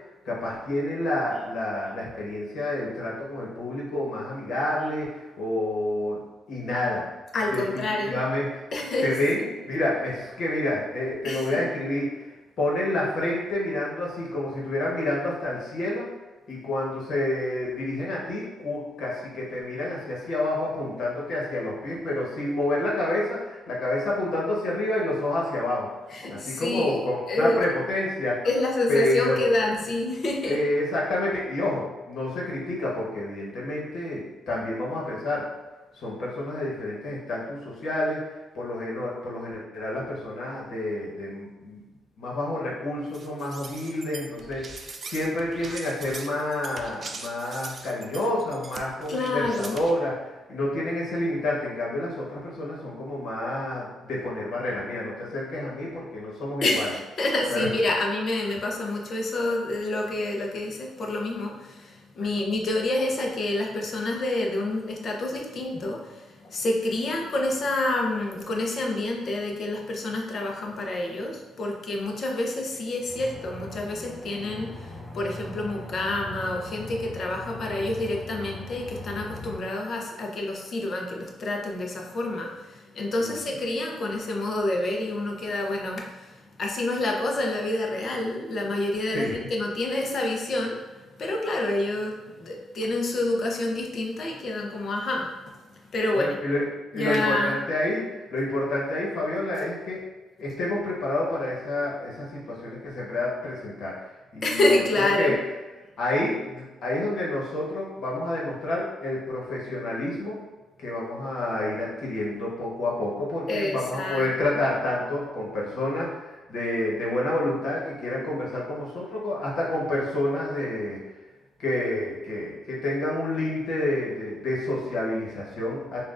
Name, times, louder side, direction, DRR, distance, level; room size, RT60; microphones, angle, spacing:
voice 1, 0.2-6.2 6.5-7.1 7.5-8.6 9.0-12.3 12.6-16.1 16.5-25.9 26.3-28.5 28.9-29.4 30.4-35.4 36.0-38.2 38.5-41.8 42.2-56.9 57.5-57.7 83.2-83.4 89.1-89.4 96.1-96.7 96.9-100.0 100.4-103.9 104.3-105.4 106.0-110.4 110.8-121.0 121.6-126.0, left 1 dB, 60° left, -4 dB, 1.1 m, -29 dB
voice 2, 7.3-8.2 8.7-9.1 11.2-11.6 26.1-27.0 27.3-27.6 28.4-30.6 49.1-49.8 56.6-90.8 91.2-95.3 95.9-96.4 96.9-97.6 104.4-105.4 113.5-114.3, left 2 dB, 40° left, 0 dB, 0.6 m, -28 dB
sound 1, 43.1-49.9, right 4 dB, 30° right, 0.3 m, -41 dB
Aircraft, 73.1-79.6, left 2 dB, 10° right, 0.8 m, -40 dB
6.1 x 2.4 x 2.5 m, 1.2 s
cardioid pair, 170°, 0 cm